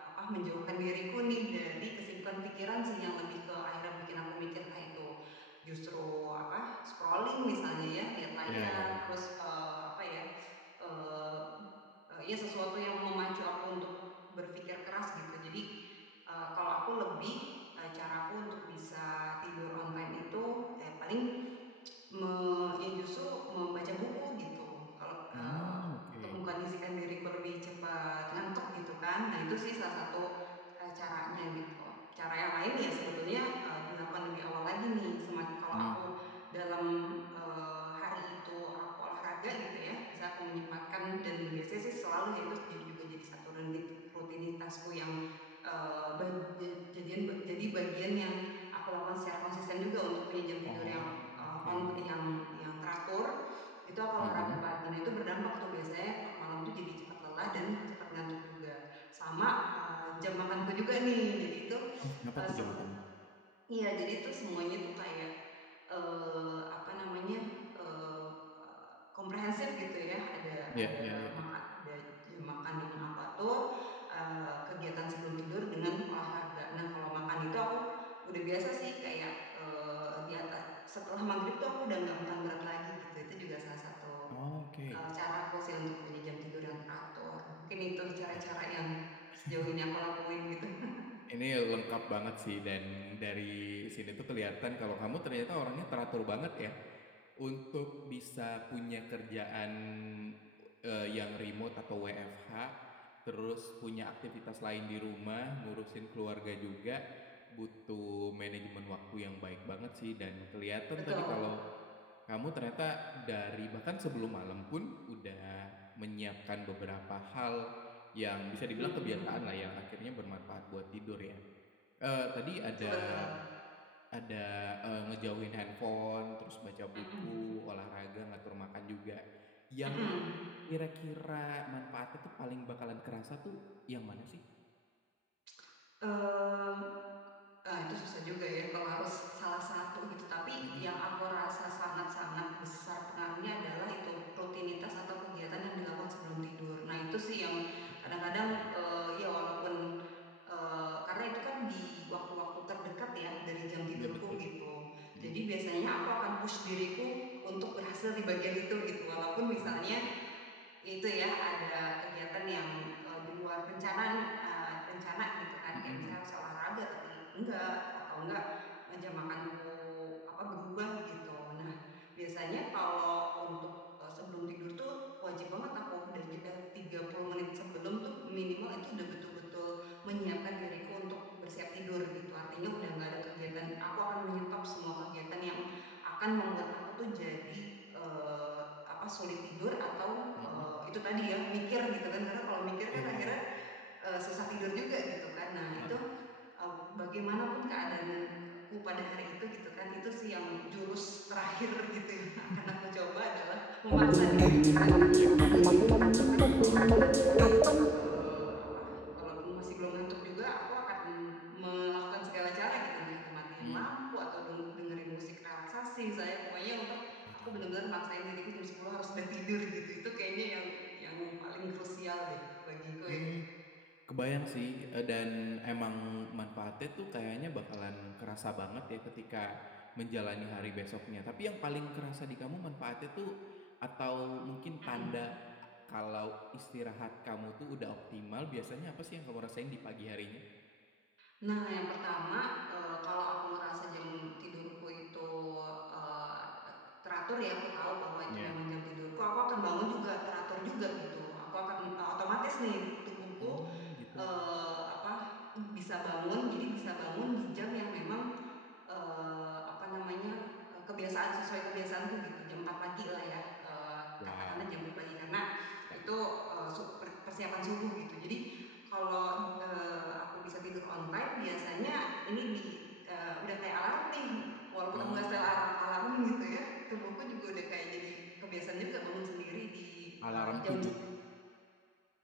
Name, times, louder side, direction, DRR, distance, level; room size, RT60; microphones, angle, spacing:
voice 1, 0.2-11.7 12.1-13.9 14.3-16.0 16.3-17.5 17.8-21.6 22.1-25.9 26.3-43.8 44.1-53.7 54.0-56.9 57.2-57.8 58.1-62.1 62.4-62.7 63.7-80.6 80.9-84.3 84.9-89.0 89.4-91.0 111.1-111.4 118.7-119.3 122.8-123.4 126.9-127.3 129.8-130.3 135.6-135.7 136.0-136.8 137.6-160.4 160.8-167.8 168.1-173.6 174.0-181.1 181.4-196.0 196.6-205.1 205.4-207.1 207.9-223.3 234.8-235.1 241.2-246.7 247.0-258.5 258.8-280.9, right 1 dB, 85° right, -1 dB, 2.8 m, -40 dB
voice 2, 8.4-9.0 25.3-26.4 35.7-36.0 50.7-52.0 54.2-54.6 62.0-63.0 70.7-71.3 84.3-85.0 88.3-88.4 89.3-89.5 91.3-96.7 97.4-100.3 100.8-102.7 103.3-107.0 107.5-111.6 112.3-117.7 118.1-121.4 122.0-123.3 124.1-129.2 129.7-130.1 130.7-132.1 132.4-133.6 133.9-134.4 140.6-140.9 148.0-148.6 153.9-154.4 155.1-155.3 159.6-160.1 165.7-166.2 183.1-183.2 190.4-190.7 192.9-193.4 195.8-196.0 202.5-202.6 205.1-205.3 206.7-207.4 213.6-213.9 217.3-217.7 223.1-223.4 224.1-229.0 229.3-235.3 235.9-240.4 248.3-248.5 253.4-254.3 264.2-264.7 274.9-275.5 280.2-280.9, left 2 dB, 45° left, 5 dB, 0.9 m, -42 dB
sound 1, 203.9-209.7, right 1 dB, 15° right, 0.4 m, -26 dB
23.5 x 15.5 x 2.5 m, 2.2 s
head